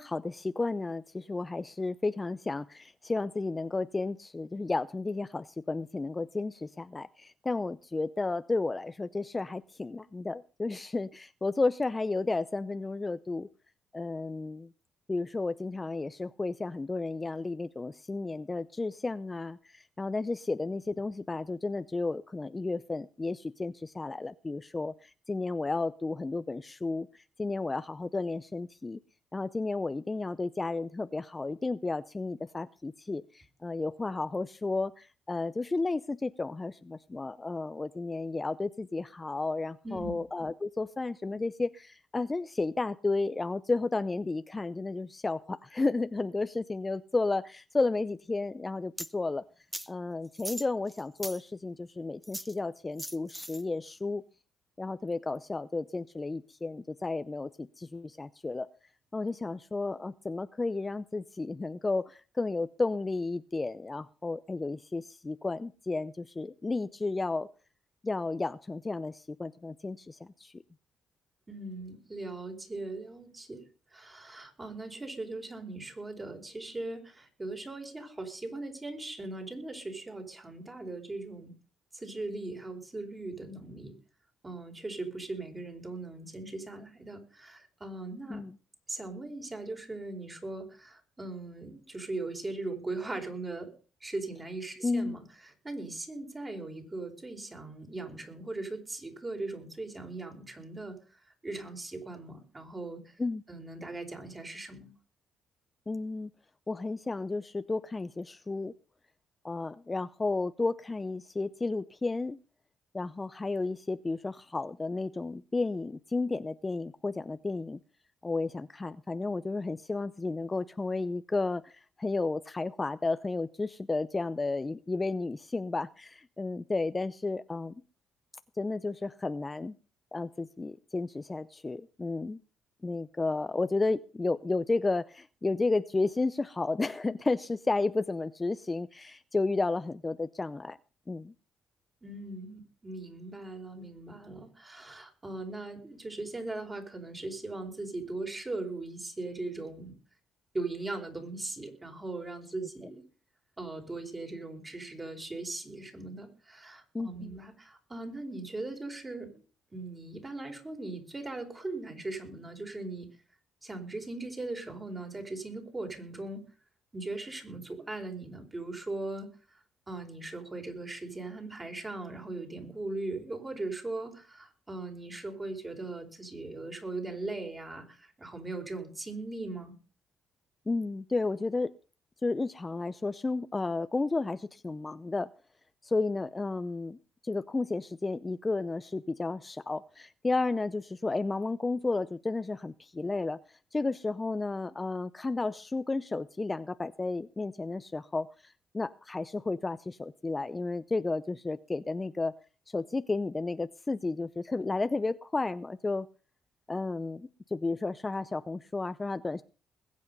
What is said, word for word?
好的习惯呢，其实我还是非常想希望自己能够坚持，就是养成这些好习惯，并且能够坚持下来。但我觉得对我来说这事儿还挺难的，就是我做事儿还有点儿三分钟热度。嗯，比如说我经常也是会像很多人一样立那种新年的志向啊，然后但是写的那些东西吧，就真的只有可能一月份也许坚持下来了。比如说今年我要读很多本书，今年我要好好锻炼身体，然后今年我一定要对家人特别好，一定不要轻易的发脾气，呃，有话好好说，呃，就是类似这种，还有什么什么，呃，我今年也要对自己好，然后嗯。呃，多做饭什么这些，啊，真是写一大堆，然后最后到年底一看，真的就是笑话，很多事情就做了做了没几天，然后就不做了。嗯，前一段我想做的事情就是每天睡觉前读十页书，然后特别搞笑，就坚持了一天，就再也没有继继续下去了。那我就想说，呃，怎么可以让自己能够更有动力一点，然后哎有一些习惯，既然就是立志要要养成这样的习惯，就能坚持下去。嗯，了解了解。啊，那确实就像你说的，其实有的时候一些好习惯的坚持呢，真的是需要强大的这种自制力，还有自律的能力。嗯，确实不是每个人都能坚持下来的。嗯，那嗯。想问一下，就是你说，嗯，就是有一些这种规划中的事情难以实现嗯。嘛？那你现在有一个最想养成，或者说几个这种最想养成的日常习惯吗？然后，嗯。嗯，能大概讲一下是什么吗？嗯，我很想就是多看一些书，呃，然后多看一些纪录片，然后还有一些比如说好的那种电影，经典的电影，获奖的电影，我也想看。反正我就是很希望自己能够成为一个很有才华的、很有知识的这样的一一位女性吧。嗯，对，但是嗯，真的就是很难让自己坚持下去。嗯。那个我觉得有有这个有这个决心是好的，但是下一步怎么执行，就遇到了很多的障碍。嗯。嗯，明白了，明白了。呃，那就是现在的话，可能是希望自己多摄入一些这种有营养的东西，然后让自是的。己呃多一些这种知识的学习什么的。哦，明嗯。白。啊，那你觉得就是，嗯你一般来说，你最大的困难是什么呢？就是你想执行这些的时候呢，在执行的过程中，你觉得是什么阻碍了你呢？比如说，啊，你是会这个时间安排上，然后有一点顾虑，又或者说，呃，你是会觉得自己有的时候有点累呀，然后没有这种精力吗？嗯，对，我觉得就是日常来说，生呃，工作还是挺忙的，所以呢，嗯，这个空闲时间一个呢是比较少，第二呢就是说，哎，忙完工作了就真的是很疲累了，这个时候呢，呃，看到书跟手机两个摆在面前的时候，那还是会抓起手机来，因为这个就是给的那个手机给你的那个刺激就是特别来的特别快嘛，就嗯，就比如说刷刷小红书啊，刷刷短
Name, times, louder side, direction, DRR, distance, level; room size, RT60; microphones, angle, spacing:
voice 1, 0.0-13.5 13.9-14.7 15.1-29.0 29.3-49.4 49.9-54.2 54.8-58.7 59.1-67.5 68.0-70.6 88.3-88.5 94.8-95.2 103.2-103.4 105.9-106.3 106.7-108.7 109.4-112.4 112.9-117.8 118.2-127.7 128.6-129.7 130.1-132.4 132.8-140.8 141.1-141.3 156.9-157.3 180.7-181.7 182.2-185.3 185.8-187.0 187.2-193.4 193.7-202.3 202.7-206.1 206.7-209.4, left 3 dB, 20° left, 13 dB, 0.6 m, -32 dB
sound 1, 49.0-49.1 49.7-49.9 50.3-51.4 52.2-52.5 53.0-53.6, right 1 dB, 5° right, 1.0 m, -39 dB
voice 2, 71.5-73.6 73.9-81.5 81.9-83.9 84.4-88.4 88.9-93.7 94.0-101.0 101.4-103.2 103.5-104.9 142.0-150.0 150.5-153.0 153.6-159.4 159.7-163.1 163.6-166.4 166.9-169.3 169.9-179.7, right 2 dB, 20° right, 5 dB, 4.6 m, -39 dB
21.0 x 8.4 x 5.4 m, 0.36 s
cardioid pair, 90°, 0 cm